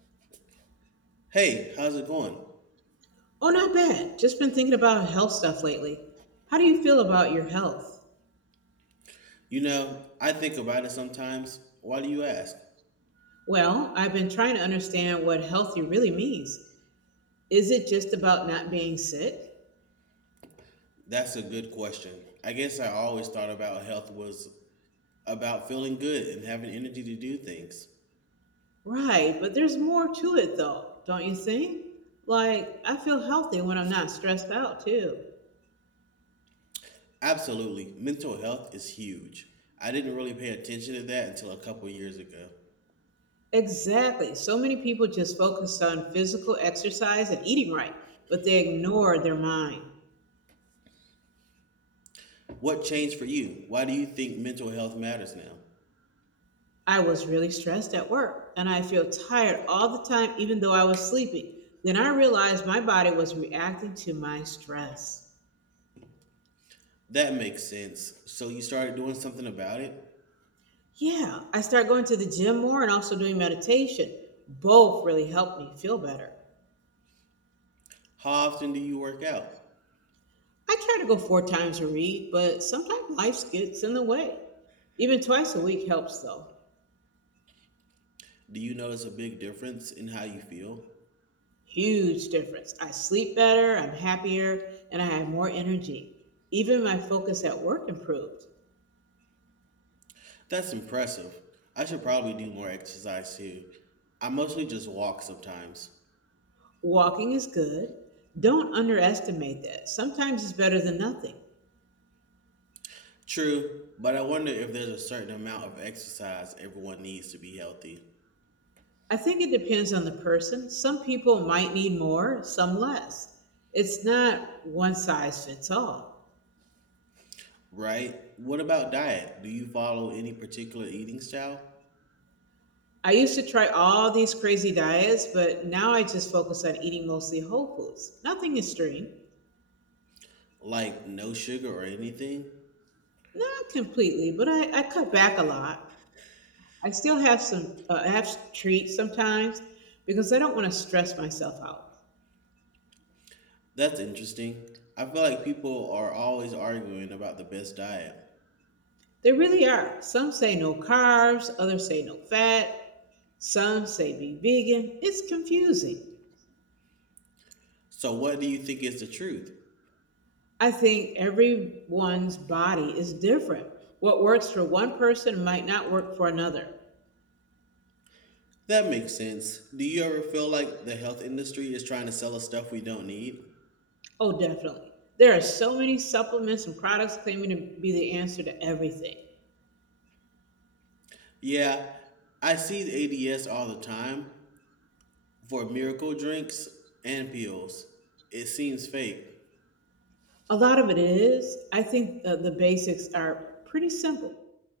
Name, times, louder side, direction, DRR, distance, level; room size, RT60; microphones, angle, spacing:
voice 1, 1.3-2.4 9.1-11.6 11.8-12.5 21.1-24.5 25.3-27.8 36.7-39.4 39.8-42.5 52.1-55.6 66.0-66.1 67.1-70.0 78.2-79.5 88.5-90.8 100.2-101.4 101.8-103.7 104.2-105.9 112.8-113.7 114.0-118.0 127.4-131.6 140.6-142.5 146.2-146.4 153.8-154.6 155.0-158.1 168.0-169.4 178.7-183.5 191.1-192.0 192.4-194.3 195.5-196.7 197.0-197.8 198.3-199.2, right 2 dB, 45° right, 6 dB, 2.6 m, -32 dB
voice 2, 3.4-6.0 6.5-7.8 13.5-16.6 17.5-19.3 28.9-31.8 32.3-35.2 43.5-47.9 48.3-49.8 56.9-61.4 61.8-65.2 71.0-74.1 74.5-76.3 80.7-84.4 85.0-86.4 91.7-94.6 94.9-96.0 96.5-98.3 106.8-107.9 108.3-111.3 119.1-123.2 123.7-126.0 133.0-139.1 143.3-145.8 146.8-149.6 150.1-151.8 159.2-162.7 163.4-165.9 170.6-173.6 174.0-176.7 184.2-184.8 185.2-189.1 200.5-203.4 203.7-204.3, right 3 dB, 85° right, 7 dB, 1.7 m, -25 dB
29.5 x 26.0 x 7.2 m, 0.77 s
head